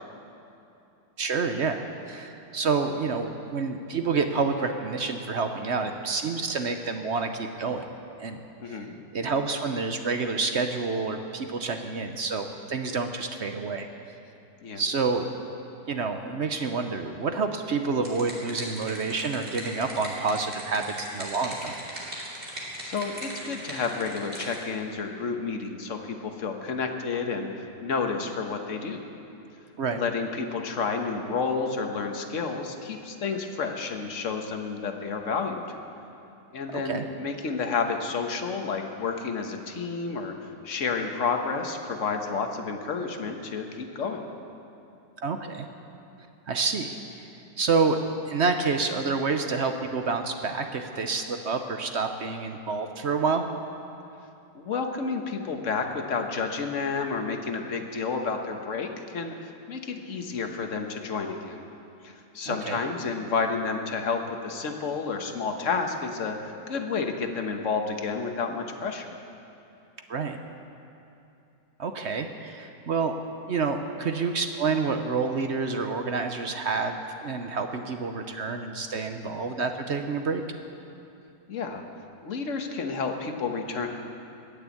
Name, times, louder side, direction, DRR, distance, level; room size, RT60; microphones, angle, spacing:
voice 1, 1.2-1.8 2.1-7.8 8.2-8.4 8.7-8.9 9.1-13.9 14.8-15.3 15.9-21.7 29.8-30.0 36.7-37.0 45.2-45.7 46.5-47.3 47.6-48.0 48.3-53.4 62.4-62.8 70.1-70.4 71.8-73.2 73.4-80.4, right 4 dB, 55° right, 6 dB, 0.8 m, -28 dB
voice 2, 8.6-8.9 14.6-14.8 22.8-29.1 29.9-35.6 36.5-40.3 40.6-44.2 54.5-61.6 62.0-69.2 81.5-81.8 82.2-83.9, left 5 dB, 45° left, 4 dB, 1.4 m, -30 dB
sound 1, 18.0-24.6, right 1 dB, 35° right, 3.1 m, -39 dB
21.0 x 7.1 x 8.5 m, 2.7 s
omnidirectional pair, 2.0 m